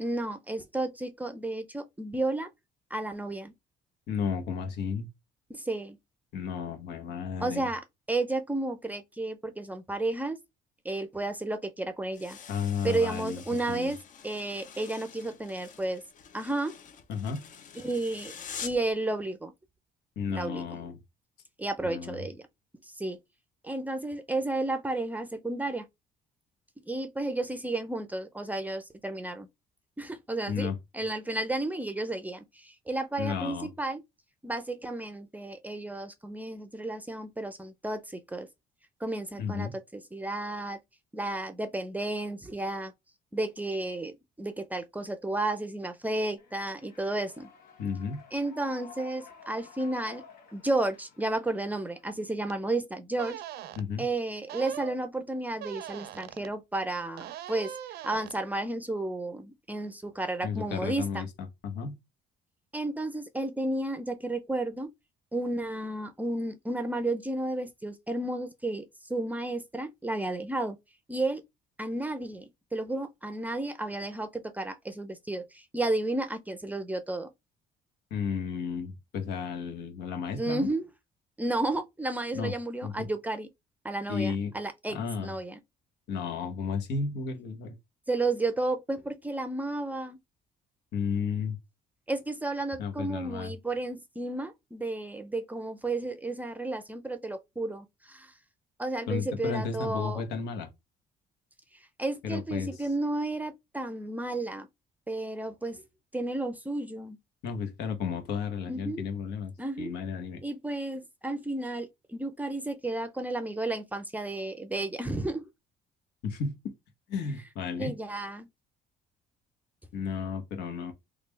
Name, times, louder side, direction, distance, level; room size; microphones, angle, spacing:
voice 1, 0.0-2.5 2.9-3.5 5.5-6.0 7.4-7.8 8.1-10.4 10.8-12.4 12.8-14.0 14.2-16.0 16.3-16.7 17.8-19.5 20.3-20.7 21.6-22.4 22.8-23.2 23.6-25.8 26.9-29.5 30.0-30.7 30.9-34.0 34.4-38.5 39.0-40.8 41.1-42.9 43.3-47.5 48.3-50.2 50.5-53.4 54.0-57.7 58.0-61.3 62.7-64.9 65.3-68.8 69.1-70.8 71.1-71.4 71.8-77.3 80.3-80.9 81.4-83.5 83.8-85.6 88.1-90.2 92.1-98.3 98.8-100.2 102.0-104.7 105.1-105.8 106.1-107.2 108.7-109.0 109.6-109.9 110.4-115.5 117.8-118.5, right 2 dB, 10° right, 0.5 m, -32 dB
voice 2, 4.1-5.1 6.3-7.7 12.5-13.9 17.1-17.4 20.2-21.0 21.8-22.2 30.5-30.8 33.2-33.7 39.4-39.7 47.8-48.2 53.8-54.0 60.4-62.0 78.1-80.7 82.3-82.5 82.8-83.1 84.1-84.5 84.9-85.4 86.1-87.8 90.9-91.6 92.8-93.5 99.1-100.7 102.2-102.7 107.4-109.5 109.8-110.4 116.2-116.7 117.1-117.9 119.9-120.9, left 6 dB, 80° left, 1.0 m, -33 dB
sound 1, 12.1-18.9, left 7 dB, 50° left, 0.7 m, -46 dB
Human voice / Clapping / Cheering, 46.4-52.3, left 6 dB, 65° left, 1.2 m, -53 dB
sound 2, 52.5-52.6 53.2-53.8 54.5-55.0 55.6-56.5 57.2-58.4, right 11 dB, 70° right, 0.5 m, -41 dB
3.3 x 2.4 x 3.2 m
cardioid pair, 110°, 17 cm